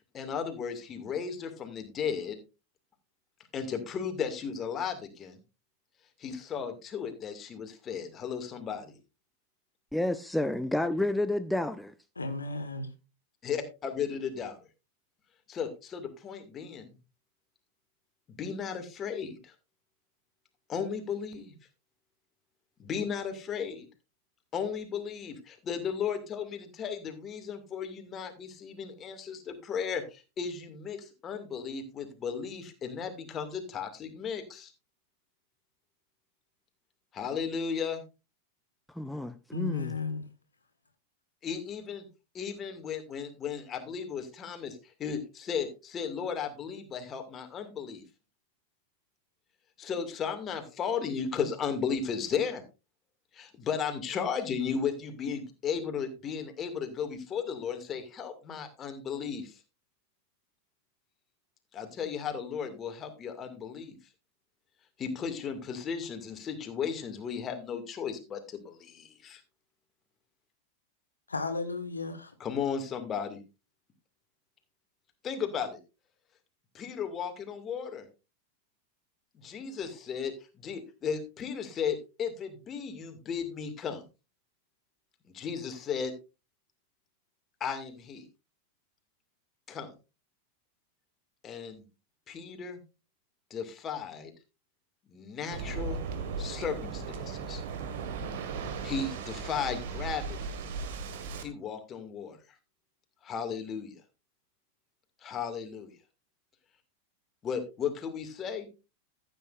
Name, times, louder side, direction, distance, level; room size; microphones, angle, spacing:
voice 1, 0.1-2.4 3.5-5.4 6.2-9.0 13.4-14.6 15.5-16.9 18.4-19.5 20.7-21.5 22.8-23.9 24.5-34.7 37.1-38.0 41.4-42.1 42.3-48.0 49.8-52.6 53.3-59.6 61.7-64.0 65.0-69.4 72.4-73.4 75.2-75.8 76.7-78.1 79.4-80.3 80.6-84.0 85.3-86.1 87.6-88.2 89.7-89.9 91.4-91.8 92.3-92.8 93.5-94.3 95.1-96.0 96.4-97.6 98.8-100.5 101.4-102.4 103.2-103.9 105.2-105.9 107.4-108.7, left 6 dB, 25° left, 2.2 m, -35 dB
voice 2, 9.9-11.9 38.9-40.0, left 1 dB, 5° left, 0.5 m, -30 dB
voice 3, 12.2-12.9 39.5-40.3 71.3-72.3, left 3 dB, 80° left, 1.7 m, -34 dB
Waves surf, 95.5-101.4, right 5 dB, 55° right, 1.7 m, -36 dB
14.5 x 8.8 x 2.5 m
figure-of-eight pair, 90°, 0 cm